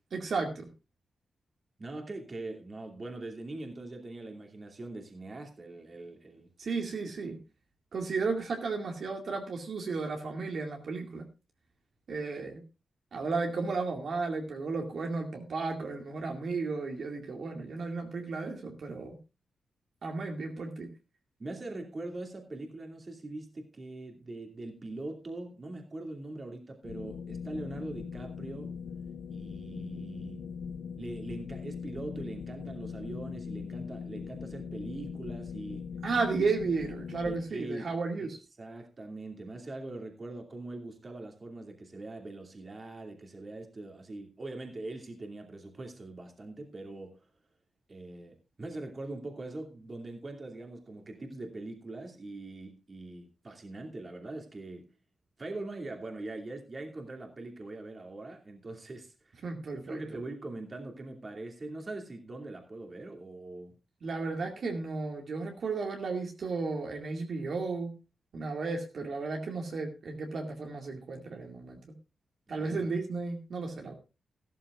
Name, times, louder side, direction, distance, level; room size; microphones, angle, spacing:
voice 1, 0.1-0.7 6.6-7.4 7.9-11.3 12.1-12.6 13.1-19.2 20.0-20.9 36.0-38.3 59.4-60.0 64.0-67.9 68.3-71.8 72.5-73.9, right 4 dB, 55° right, 2.3 m, -34 dB
voice 2, 1.8-6.5 21.4-28.7 29.3-30.5 31.0-35.9 37.2-38.3 38.6-47.3 47.9-54.9 55.4-59.4 59.7-63.7 72.5-72.9, right 2 dB, 30° right, 2.6 m, -42 dB
sound 1, 26.8-37.4, left 6 dB, 80° left, 1.1 m, -40 dB
15.0 x 13.0 x 2.5 m
wide cardioid pair, 145°, 0 cm